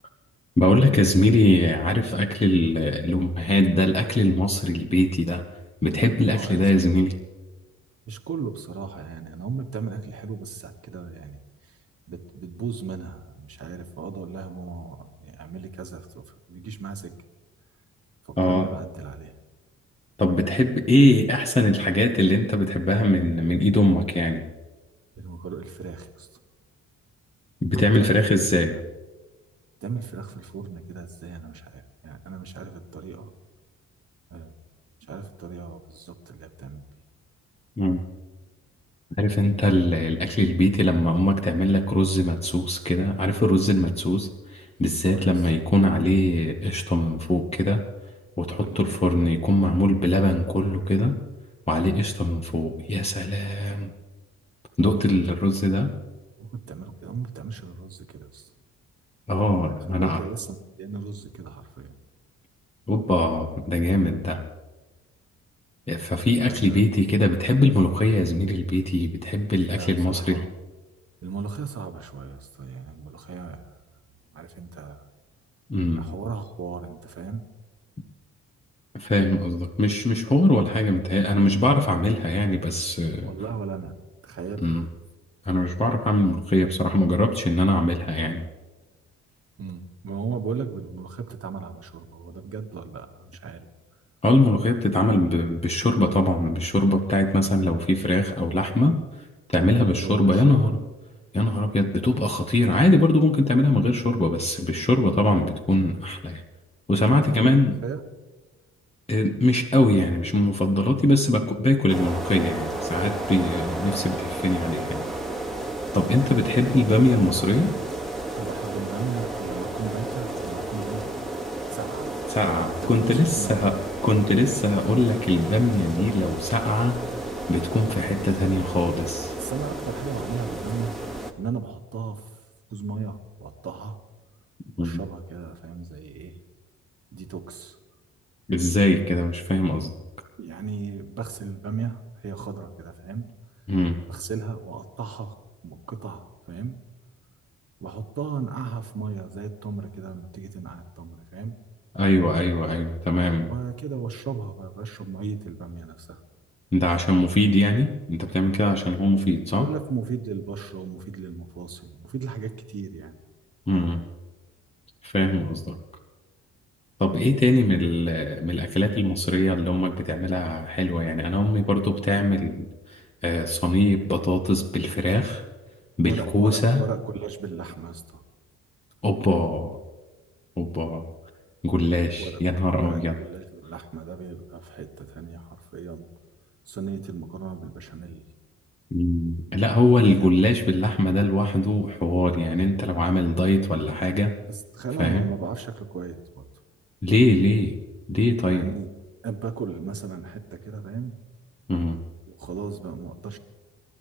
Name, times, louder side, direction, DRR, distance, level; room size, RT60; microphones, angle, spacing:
voice 1, 0.6-5.4 5.8-7.1 18.4-18.7 20.2-24.4 27.6-28.7 37.8-38.0 39.2-47.8 48.4-51.2 51.7-53.9 54.8-56.0 59.3-60.2 62.9-64.4 65.9-70.4 75.7-76.1 78.9-83.3 84.6-84.8 85.4-88.4 94.2-99.0 99.5-100.8 101.3-106.4 106.9-107.8 109.1-115.0 115.9-117.7 122.3-123.8 124.0-129.4 134.8-135.0 138.5-139.9 143.7-144.0 151.9-153.5 156.7-159.7 163.7-164.0 165.0-165.8 167.0-175.4 176.0-176.9 179.0-179.7 180.6-181.0 181.6-183.1 188.9-194.3 195.0-195.3 197.0-197.7 198.1-198.6 201.7-202.0, left 1 dB, 20° left, 3 dB, 1.4 m, -22 dB
voice 2, 6.3-6.6 8.1-11.4 12.1-17.1 18.2-19.3 25.2-26.3 27.7-28.3 28.7-28.8 29.8-33.3 34.3-34.5 35.0-36.8 45.0-45.5 48.5-48.9 54.8-55.5 56.4-58.5 60.0-61.9 66.4-66.8 69.7-70.5 71.2-73.7 74.3-75.0 76.0-77.4 83.2-83.9 84.2-84.8 89.6-93.7 99.9-100.7 107.0-108.0 116.6-116.7 118.3-121.1 121.7-122.1 122.4-123.7 129.3-130.9 131.4-132.3 132.7-134.0 134.8-136.4 137.1-137.8 140.4-143.2 144.1-145.4 145.6-146.7 147.8-151.5 153.3-156.2 159.6-163.1 176.0-178.2 182.2-182.4 182.8-186.1 186.7-188.2 189.5-190.3 194.5-196.4 198.4-198.9 199.2-201.2 202.3-203.4, right 5 dB, 50° right, 5 dB, 1.7 m, -35 dB
sound 1, 111.9-131.3, right 1 dB, ahead, 2.0 m, -32 dB
28.5 x 12.0 x 3.3 m, 1.2 s
cardioid pair, 90°, 30 cm